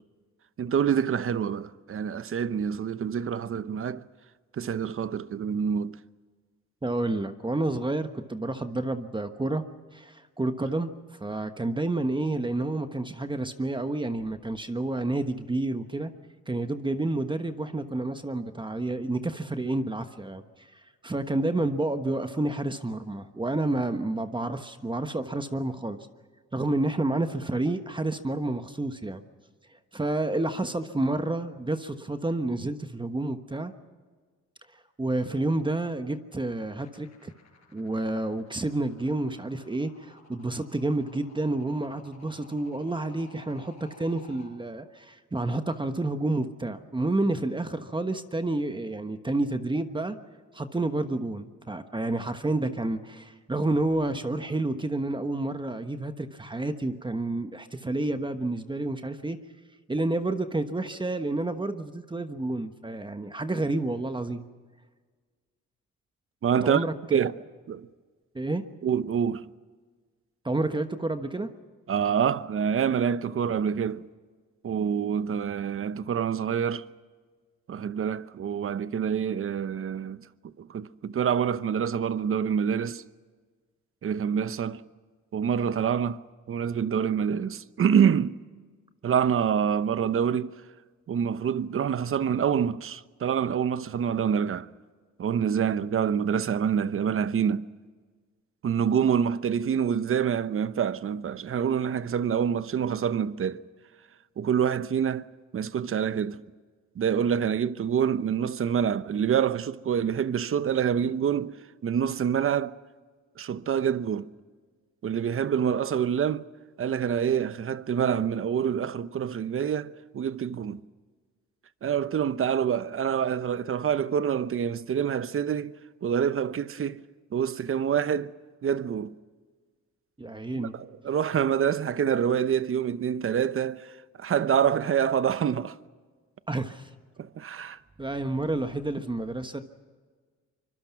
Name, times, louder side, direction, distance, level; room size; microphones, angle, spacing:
voice 1, 0.6-4.0 4.5-6.0 66.4-66.8 67.1-67.3 67.7-67.9 68.8-69.5 71.9-74.0 74.6-76.9 77.7-83.0 84.0-84.8 85.3-86.2 86.5-88.4 89.0-90.5 91.1-94.7 95.2-97.7 98.6-103.6 104.4-105.3 105.5-106.4 107.0-111.5 111.8-112.8 113.4-114.3 115.0-116.5 116.8-120.8 121.8-127.0 127.3-128.3 128.6-129.1 130.5-135.8 137.2-137.8, right 8 dB, 45° right, 0.9 m, -26 dB
voice 2, 6.8-9.6 9.9-16.1 16.5-26.1 26.5-29.2 29.7-33.7 35.0-37.3 37.7-50.2 50.5-59.4 59.9-64.4 66.6-67.3 68.3-68.6 70.4-71.5 130.2-130.8 136.5-136.9 138.0-139.6, right 2 dB, 15° right, 1.3 m, -29 dB
sound 1, 36.8-44.5, left 3 dB, 65° left, 5.6 m, -55 dB
24.5 x 22.5 x 5.9 m
cardioid pair, 90°, 30 cm